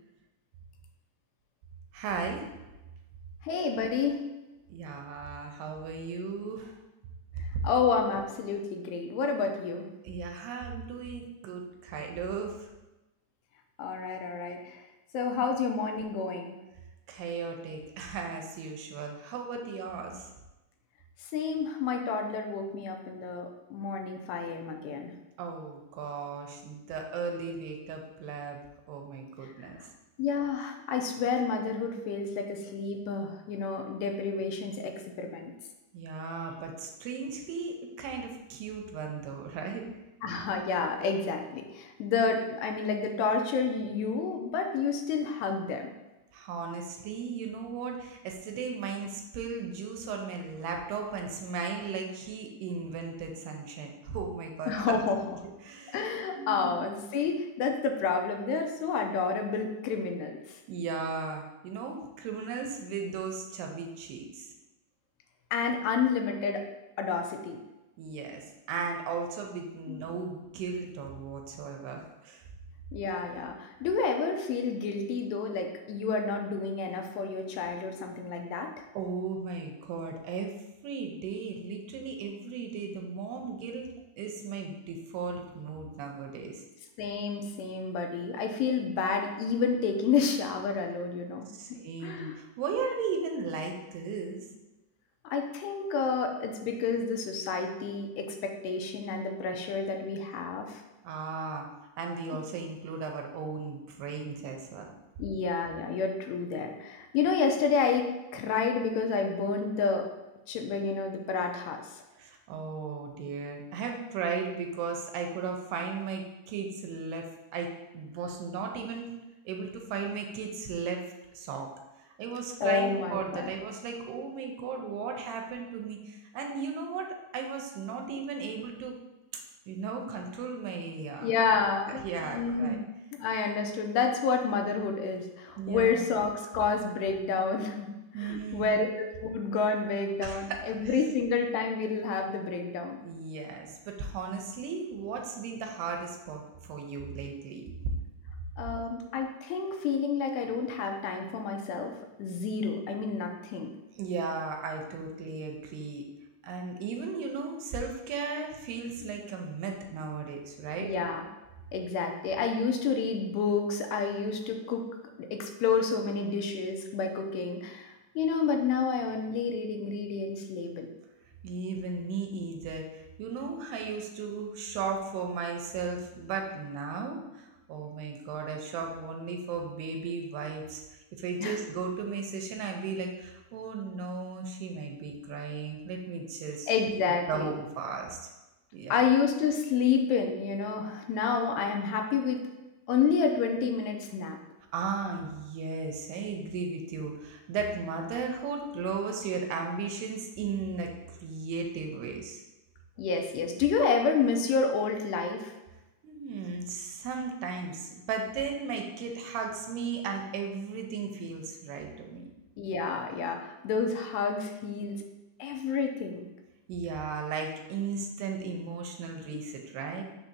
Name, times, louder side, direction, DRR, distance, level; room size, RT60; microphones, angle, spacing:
voice 1, 1.9-2.5 4.7-6.8 7.4-7.6 10.0-12.7 17.1-20.3 25.4-28.6 28.9-29.9 35.9-39.8 40.2-40.4 46.3-55.0 55.6-56.8 60.7-64.5 68.0-72.4 78.9-80.6 80.8-83.9 84.2-86.6 91.5-94.5 101.0-101.7 102.0-104.9 112.2-117.3 117.5-119.1 119.5-121.0 121.3-121.7 122.2-129.0 129.7-131.3 132.0-132.8 135.6-136.1 138.1-138.7 140.2-141.0 143.0-147.6 153.9-156.0 156.4-160.9 171.4-180.8 181.2-186.7 187.0-188.3 188.7-189.0 194.7-202.4 206.0-212.3 216.7-220.0, right 5 dB, 80° right, 3 dB, 2.7 m, -36 dB
voice 2, 3.4-4.2 7.6-9.9 13.8-14.8 15.1-16.6 21.3-25.1 29.4-29.5 30.2-35.5 40.2-45.9 54.7-55.2 55.4-55.5 55.9-60.4 65.5-66.6 67.0-67.6 69.9-70.0 72.9-78.9 87.0-91.5 92.0-92.3 95.3-100.8 105.2-110.1 110.5-111.8 122.6-123.5 131.2-132.0 132.3-132.8 133.2-143.0 148.6-151.9 152.2-153.7 160.8-161.3 161.7-164.8 165.2-170.9 181.4-181.6 186.7-187.5 188.9-192.4 192.9-194.4 203.0-205.5 212.6-215.0 215.4-216.2, left 5 dB, 85° left, 4 dB, 2.8 m, -29 dB
6.4 x 5.9 x 2.7 m, 1.0 s
omnidirectional pair, 4.8 m